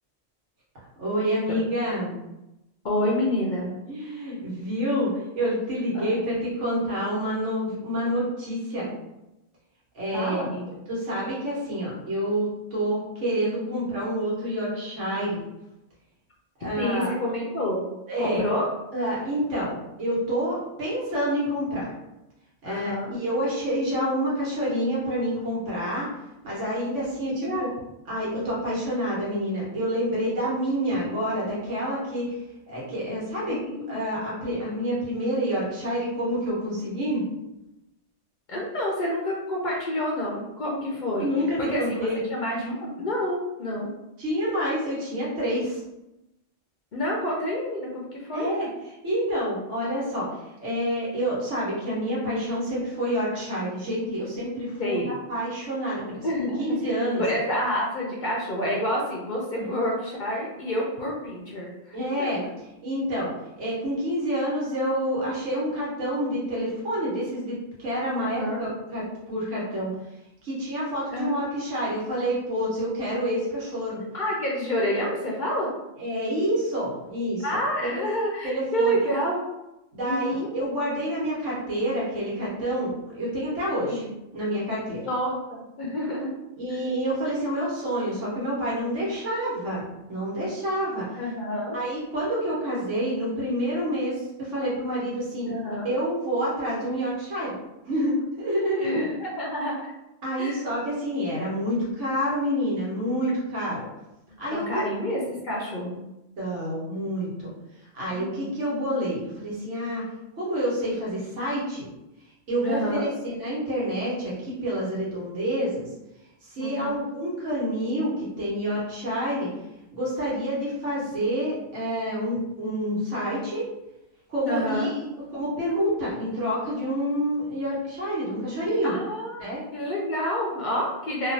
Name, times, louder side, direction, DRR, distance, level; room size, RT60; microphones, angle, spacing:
voice 1, 1.0-2.2 3.8-8.9 9.9-10.5 10.9-15.4 16.6-17.1 18.1-18.4 18.9-21.9 22.6-26.1 26.4-27.7 28.1-32.4 32.7-33.6 33.9-37.2 40.8-40.9 41.2-42.2 44.2-45.8 48.3-50.3 50.6-55.0 55.3-57.2 59.5-59.7 61.9-62.4 62.8-63.3 63.6-69.9 70.4-74.0 76.0-78.0 78.4-79.0 79.9-84.0 84.3-85.0 86.6-91.0 91.7-95.5 95.8-97.5 97.9-99.0 100.2-103.9 104.4-104.8 106.4-107.5 107.9-110.0 110.4-111.9 112.5-115.9 116.4-119.5 119.9-123.6 124.3-128.9 129.4-129.6, equal, 80° right, -6 dB, 1.5 m, -28 dB
voice 2, 2.8-3.7 5.9-6.2 10.1-10.8 13.7-13.8 16.8-17.8 18.2-18.6 22.6-23.1 27.4-27.6 30.9-31.1 33.5-34.0 38.5-41.3 41.6-43.9 46.9-48.5 54.8-55.1 56.2-56.6 57.0-62.3 68.2-68.6 71.1-71.3 74.1-75.7 77.4-79.4 80.0-80.5 83.9-84.1 85.1-86.3 91.1-91.8 95.5-95.9 98.8-99.7 100.4-100.6 104.5-106.0 108.1-108.5 112.6-113.1 116.6-117.0 124.5-124.9 128.8-129.4 129.7-131.3, equal, 55° left, -3 dB, 0.6 m, -28 dB
3.0 x 2.5 x 2.6 m, 0.92 s
omnidirectional pair, 1.2 m